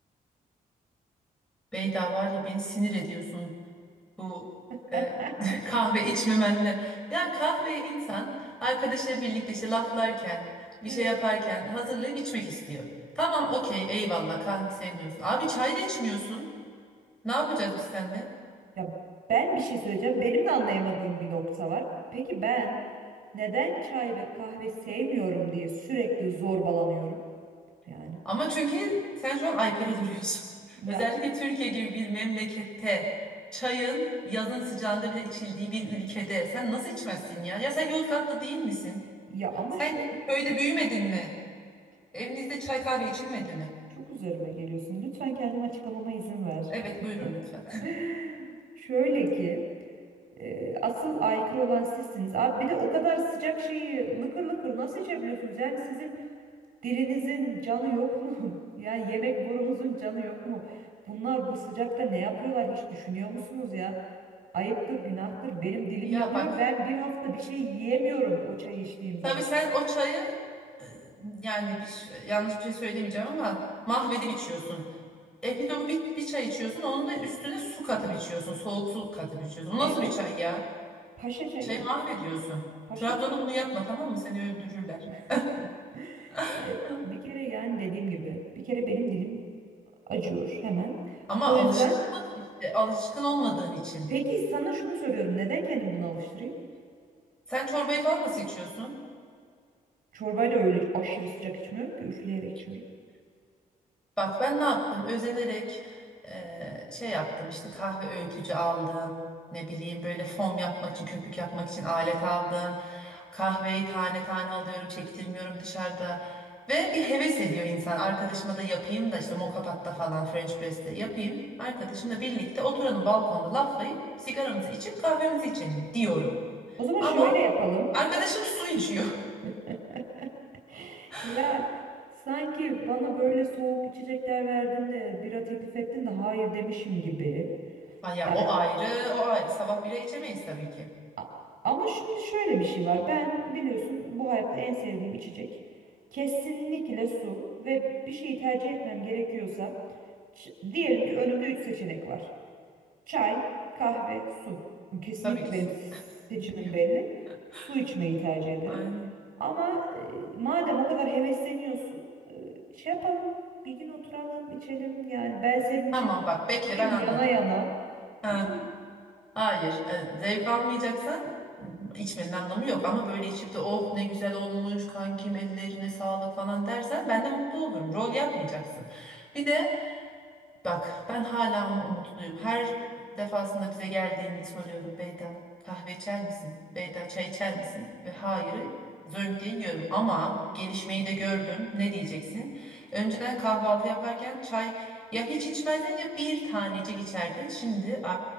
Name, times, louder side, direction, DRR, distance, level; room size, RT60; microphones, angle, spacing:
voice 1, 1.7-3.5 4.2-4.5 4.9-5.1 5.4-10.5 10.8-12.9 13.2-16.5 17.2-18.3 28.3-30.4 30.7-33.1 33.5-39.0 39.8-41.3 42.1-43.7 46.7-47.4 47.7-47.9 66.0-66.5 69.2-70.3 70.8-74.9 75.4-80.7 81.6-82.7 83.0-85.5 86.3-87.0 91.3-94.1 97.5-99.0 104.2-106.0 106.2-109.2 109.5-126.3 127.0-127.3 127.9-129.2 131.1-131.5 138.0-140.9 155.2-155.5 156.3-156.7 157.5-157.7 158.7-159.1 165.9-167.2 168.2-168.6 169.4-171.3 171.6-180.1 180.6-182.8 183.1-185.4 185.6-188.7 189.1-198.1, right 2 dB, 5° left, 0 dB, 6.9 m, -30 dB
voice 2, 4.7-5.6 10.9-11.2 18.8-18.9 19.3-22.8 23.3-27.2 27.9-28.2 30.8-31.0 39.3-39.9 44.1-46.7 47.2-47.3 47.8-49.6 50.4-56.1 56.8-64.0 64.5-69.4 79.8-80.1 81.2-81.8 82.9-83.4 85.1-85.4 85.9-86.3 86.6-86.8 87.0-89.4 90.1-92.0 94.1-96.5 100.1-102.8 126.8-127.9 129.7-130.3 130.7-131.6 132.2-137.5 138.2-138.4 141.2-141.3 141.6-145.5 146.1-149.7 150.4-152.3 153.1-153.4 153.8-154.6 154.9-155.9 156.3-157.1 157.6-158.8 159.4-162.4 162.7-163.4 163.6-166.1 166.7-167.7 168.5-168.6, right 4 dB, 70° right, 3 dB, 5.2 m, -30 dB
29.5 x 26.0 x 6.0 m, 2.1 s
cardioid pair, 130°, 15 cm